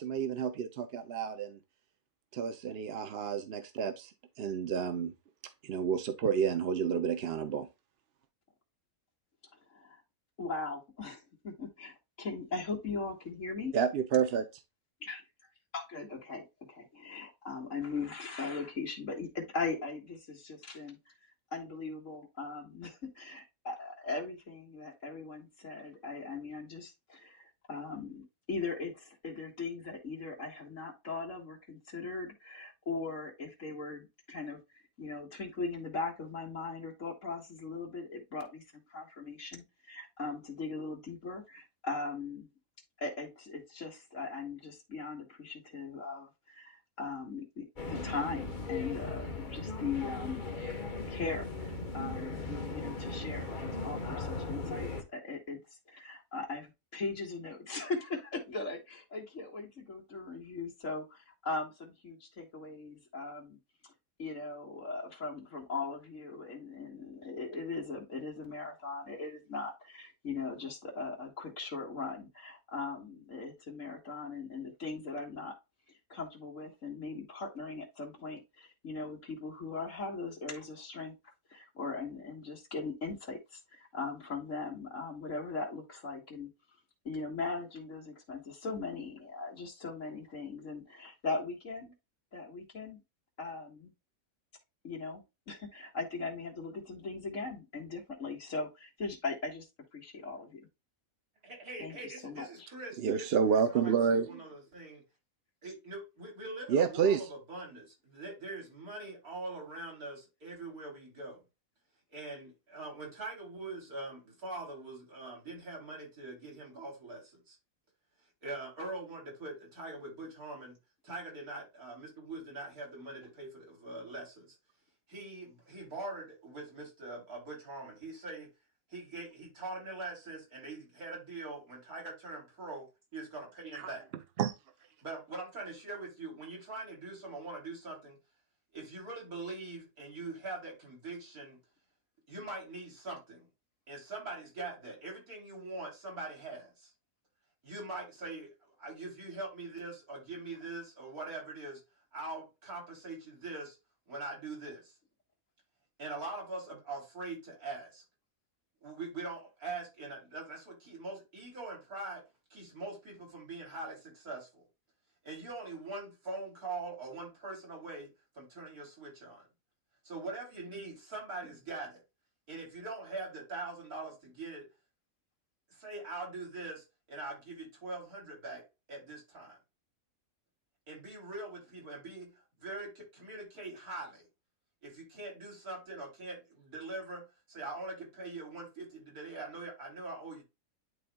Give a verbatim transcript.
It might even help you to talk out loud and tell us any ahas, next steps, and um, you know, we'll support you and hold you a little bit accountable. Wow. Can I hope you all can hear me? Yep, you're perfect. Oh, good. Okay. Okay. Um, I moved my location, but I, I, this has just been unbelievable. Um, everything that everyone said. I, I mean, I'm just, um, either it's, they're things that either I have not thought of or considered, or if they were kind of, you know, twinkling in the back of my mind or thought process a little bit, it brought me some confirmation, um, to dig a little deeper. Um, it, it's, it's just, I, I'm just beyond appreciative of, um, the, the time and, uh, just the, um, care, um, you know, to share and to offer such insights. It, it's, uh, I have pages of notes that I, I can't wait to go through and review. So, um, some huge takeaways, um, you know, uh, from, from all of you, and, and it, it is a, it is a marathon. It is not, you know, just a, a quick short run. Um, it's a marathon, and, and the things that I'm not comfortable with, and maybe partnering at some point, you know, with people who are, have those areas of strength, or, and, and just getting insights, um, from them, um, whatever that looks like. And, you know, managing those expenses, so many, uh, just so many things. And that weekend, that weekend, um, you know, I think I may have to look at some things again and differently. So there's, I, I just appreciate all of you. Hey, Thank hey, you so this, much. This is Chris. You're this so is welcome, Lori. One other thing. It, no, we, we're living yeah, in a please. world of abundance. There, there's money all around us everywhere we go. And uh, when Tiger Woods' um, father was um, didn't have money to get him golf lessons, uh, Earl wanted to put Tiger with Butch Harmon. Tiger did not. Uh, Mister Woods did not have the money to pay for the uh, lessons. He he bartered with Mister Uh, Butch Harmon. He say he gave, he taught him the lessons, and they had a deal. When Tiger turned pro, he was going to pay him back. But what I'm trying to share with you, when you're trying to do something, want to do something, if you really believe and you have that conviction, you might need something, and somebody's got that. Everything you want, somebody has. You might say, if you help me this, or give me this, or whatever it is, I'll compensate you this when I do this. And a lot of us are afraid to ask. We, we don't ask, and that's what keeps most ego and pride keeps most people from being highly successful. And you're only one phone call or one person away from turning your switch on. So whatever you need, somebody's got it. And if you don't have the thousand dollars to get it, say I'll do this and I'll give you twelve hundred back at this time. And be real with people and be very communicate highly. If you can't do something or can't deliver, say I only can pay you one fifty today. I know I know I owe you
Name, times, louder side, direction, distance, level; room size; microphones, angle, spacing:
voice 1, 0.0-1.6 2.3-4.1 4.4-5.1 5.6-7.7 13.7-14.5 103.0-104.3 106.7-107.2 133.7-133.9 134.4-134.5, right 7 dB, 55° right, 0.7 m, -29 dB
voice 2, 10.4-13.7 15.0-15.2 15.7-21.1 21.5-34.6 35.0-38.6 38.9-42.5 43.0-50.5 51.1-55.6 55.9-63.6 63.8-63.9 64.2-75.6 76.1-81.2 81.5-86.5 87.0-91.9 92.3-93.0 93.4-93.9 94.8-100.6 101.8-102.7 171.4-171.5, left 4 dB, 60° left, 2.3 m, -39 dB
sound 1, 47.8-55.0, left 3 dB, 35° left, 1.2 m, -38 dB
voice 3, 101.4-105.0 105.6-111.4 112.1-117.6 118.4-120.8 121.0-124.6 125.1-128.5 128.9-134.1 135.0-138.2 138.7-141.6 142.3-143.5 143.9-146.9 147.6-151.8 152.1-153.8 154.1-154.9 156.0-158.0 158.8-162.2 162.5-164.6 165.2-168.1 168.4-169.5 170.0-172.0 172.5-174.7 175.7-178.6 178.9-179.6 180.9-182.3 182.6-184.3 184.8-190.4, right 2 dB, 90° right, 3.9 m, -43 dB
11.0 x 4.1 x 2.2 m
omnidirectional pair, 1.5 m